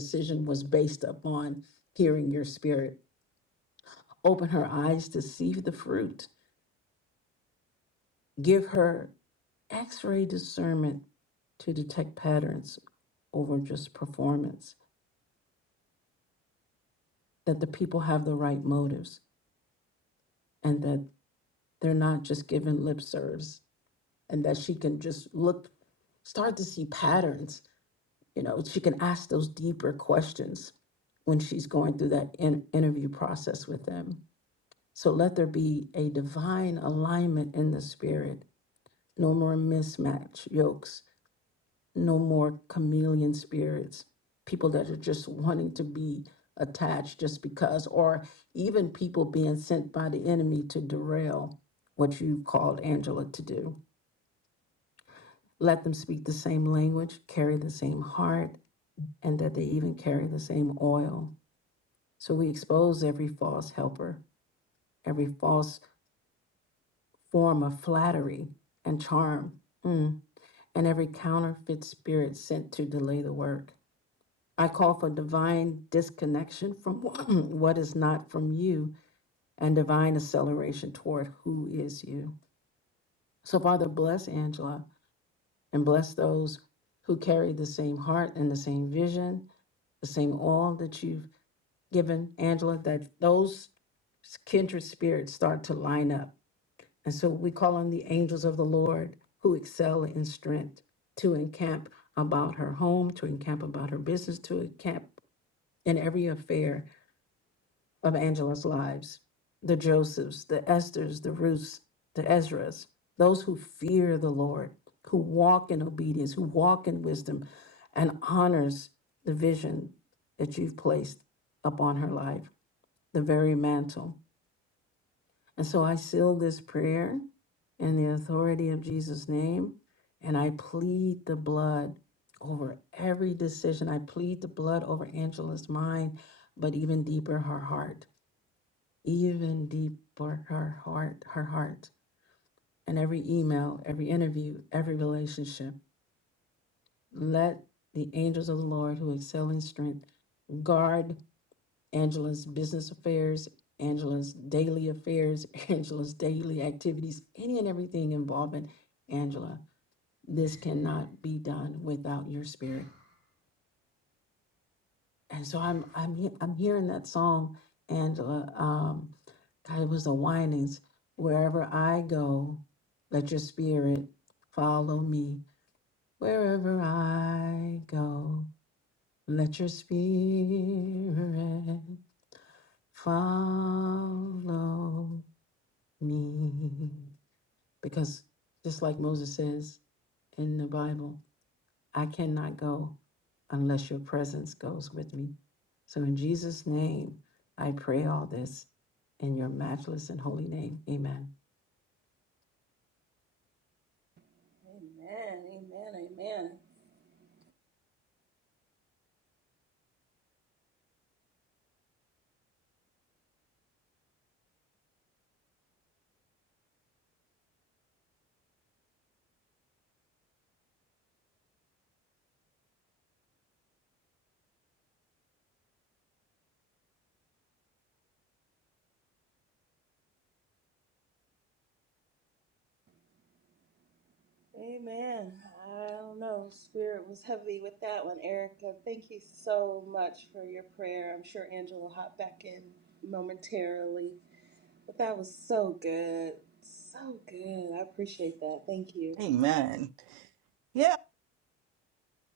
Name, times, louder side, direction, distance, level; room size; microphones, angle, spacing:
voice 1, 0.0-1.6 2.0-2.9 3.9-6.3 8.4-9.1 9.7-11.0 11.7-12.8 13.3-14.7 17.5-19.2 20.6-21.0 21.8-23.6 24.3-25.6 26.2-27.6 28.4-30.7 31.3-34.2 35.0-38.4 39.2-41.0 41.9-44.0 44.5-46.2 46.6-51.5 52.0-53.7 55.1-55.3 55.6-58.5 59.0-61.3 62.2-64.2 65.0-65.8 67.3-68.5 68.8-69.5 69.8-70.2 70.7-73.6 74.6-78.9 79.6-82.3 83.4-84.8 85.7-86.6 87.1-89.4 90.0-91.2 91.9-93.7 94.2-96.3 97.0-99.1 99.4-100.7 101.2-105.0 105.9-106.8 108.0-109.2 109.6-111.8 112.1-112.8 113.2-114.7 115.1-118.9 119.2-119.9 120.4-121.1 121.6-122.4 123.1-124.2 125.6-127.2 127.8-129.7 130.2-131.9 132.4-138.0 139.0-141.8 142.9-145.7 147.1-147.6 147.9-150.0 150.5-151.2 151.9-153.5 153.8-158.7 159.1-159.6 160.3-162.8 165.3-167.5 167.9-169.1 169.6-170.8 171.2-172.6 173.1-174.0 174.5-175.4 176.2-178.5 179.3-182.0 183.0-185.2 186.0-187.1 187.9-188.2 188.6-189.8 190.4-191.1 191.9-192.9 193.5-195.3 195.9-197.1 197.6-198.6 199.2-201.3, left 4 dB, 30° left, 0.9 m, -29 dB
sound 1, 160.4-161.1 162.6-163.3 165.6-166.0, left 1 dB, 85° right, 4.7 m, -56 dB
voice 2, 204.6-206.6 234.5-242.7 243.0-244.2 245.0-246.4 246.6-249.2, right 6 dB, 30° right, 0.7 m, -37 dB
voice 3, 249.2-250.3 250.7-251.0, right 15 dB, 65° right, 0.5 m, -28 dB
12.5 x 8.9 x 2.2 m
figure-of-eight pair, 50°, 34 cm